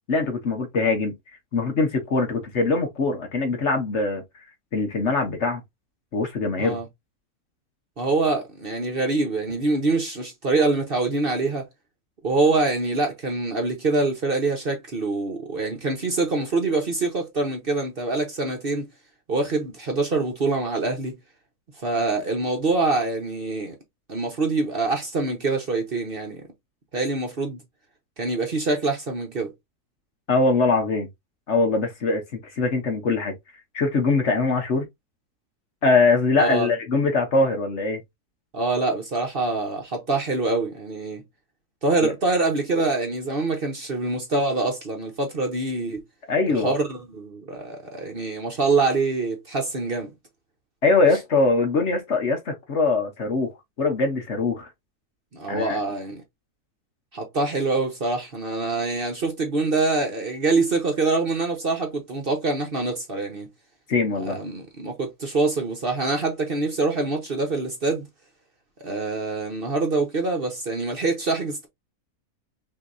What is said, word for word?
لا انت كنت المفروض تهاجم، المفروض تمسك الكوره، انت كنت سايب لهم الكوره كأنك بتلعب آه، في في الملعب بتاعهم في وسط جماهيرهم. اه، ما هو يعني غريب، يعني دي دي مش مش الطريقة اللي متعودين عليها. وهو يعني لا، كان قبل كده الفرقة ليها شكل، و- ويعني كان في ثقة، المفروض يبقى في ثقة أكتر من كده. أنت بقالك سنتين واخد حداشر بطولة مع الأهلي، فالموضوع يعني المفروض يبقى أحسن من كده شويتين يعني. بتهيألي المفروض كان يبقى في شكل أحسن من كده. اه والله العظيم. اه والله، بس بس انت سيبك انت من كل حاجه. شفت الجون بتاع امام عاشور؟ آه، قصدي لا، اه الجون بتاع طاهر ولا ايه؟ اه، لا بصراحة حطها حلو قوي يعني. طاهر لا. طاهر قبل كده يعني زمان ما كانش بالمستوى ده اصلا، الفترة دي ايوه. الحوار آه، يعني ما شاء الله عليه اتحسن جامد. ايوه يا اسطى، الجون يا اسطى، يا اسطى الكوره صاروخ، كوره بجد صاروخ. هو انا آه، يعني حطها حلو قوي بصراحة. انا أنا يعني شفت الجون ده جالي ثقة كده، رغم ان انا بصراحة كنت متوقع ان احنا هنخسر يعني. سيم والله. آم، ما كنتش واثق بصراحة، انا حتى كان نفسي اروح الماتش ده في الاستاد آه، النهارده وكده، بس يعني ما لحقتش احجز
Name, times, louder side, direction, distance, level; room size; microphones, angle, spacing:
voice 1, 0.1-1.2 1.5-4.2 4.7-5.6 6.1-6.8 30.3-31.1 31.5-33.3 33.7-34.8 35.8-38.0 42.0-42.1 46.3-46.7 50.8-53.5 53.8-54.7 55.5-55.8 63.9-64.4, left 3 dB, 50° left, 1.2 m, -22 dB
voice 2, 8.0-11.7 12.2-18.9 19.3-21.2 21.8-23.8 24.1-26.5 26.9-27.6 28.2-29.5 36.4-36.7 38.5-41.2 41.8-46.0 46.5-50.1 55.3-56.2 57.1-63.5 64.2-68.1 68.8-71.7, right 3 dB, 40° right, 1.0 m, -25 dB
5.7 x 2.8 x 2.6 m
omnidirectional pair, 1.7 m